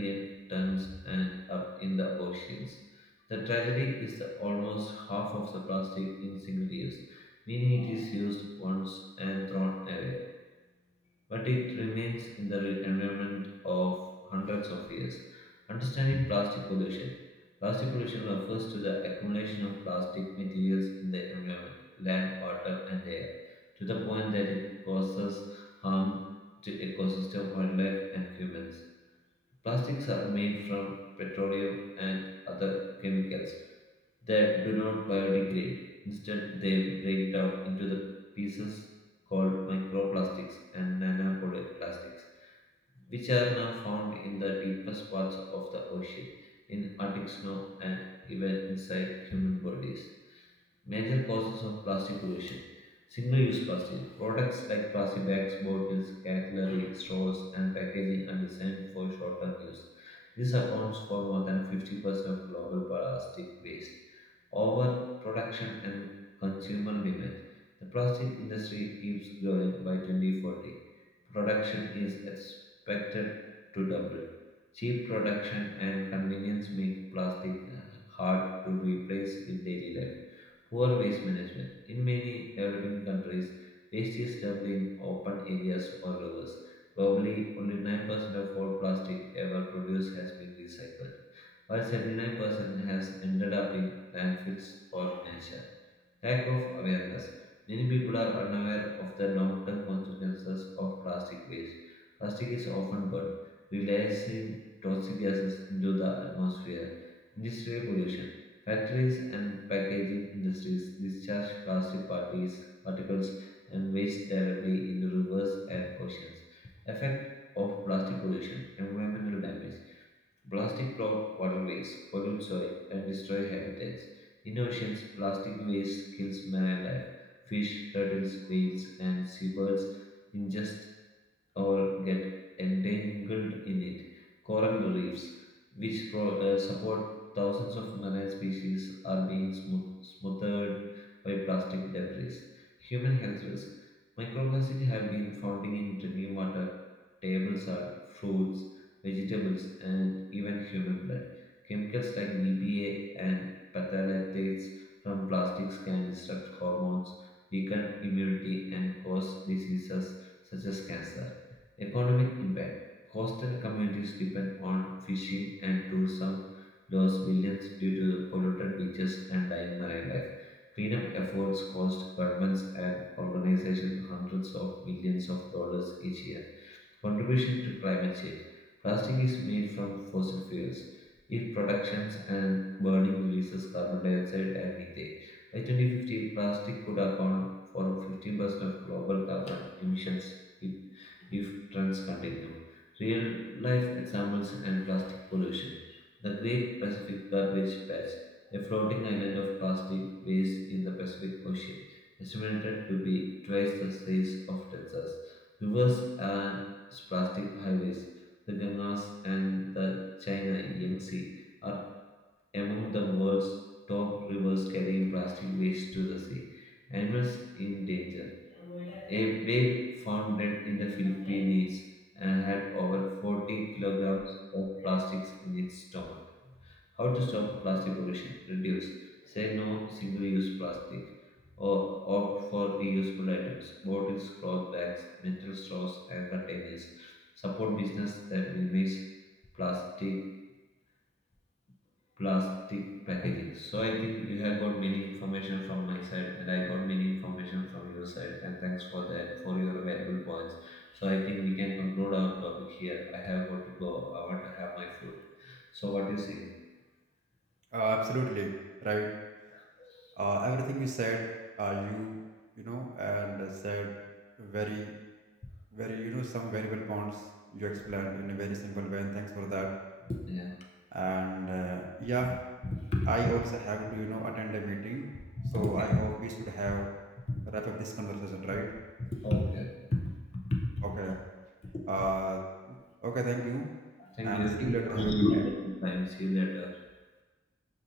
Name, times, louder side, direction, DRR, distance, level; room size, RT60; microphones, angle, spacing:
voice 1, 0.0-10.2 11.3-17.1 17.6-23.3 23.8-26.3 26.6-28.8 29.6-33.6 34.3-38.1 38.4-38.8 39.3-42.6 43.1-50.4 50.9-66.1 66.4-67.4 67.8-70.7 71.3-72.6 72.9-73.4 73.7-74.3 74.7-95.7 96.2-97.3 97.7-103.4 103.7-108.3 108.7-117.3 117.6-120.0 120.4-130.0 130.3-130.8 131.6-135.3 135.7-143.7 144.2-146.8 147.2-148.6 149.0-151.3 151.7-157.1 157.5-161.3 161.8-162.8 163.1-176.8 177.0-190.3 190.6-198.2 198.5-208.1 208.5-211.9 212.5-213.6 213.9-221.8 222.2-226.2 226.6-231.1 231.6-237.2 237.4-239.0 239.5-240.3 242.2-256.6 259.5-260.0 270.1-270.6 272.6-273.3 275.4-276.0 277.3-277.4 279.0-280.0 280.3-280.7 281.7-281.8 284.0-286.8, left 1 dB, 35° left, 0 dB, 0.5 m, -33 dB
voice 2, 257.7-258.6 258.8-259.1 260.2-261.3 261.6-262.2 262.6-263.9 264.4-264.9 265.7-267.2 267.5-269.7 270.9-272.4 273.1-275.1 275.5-276.9 277.5-278.7 280.8-281.2 281.9-282.4 282.7-282.8 283.0-283.7 284.2-285.1, right 2 dB, 40° right, 2 dB, 0.5 m, -33 dB
6.5 x 2.6 x 2.8 m, 1.2 s
head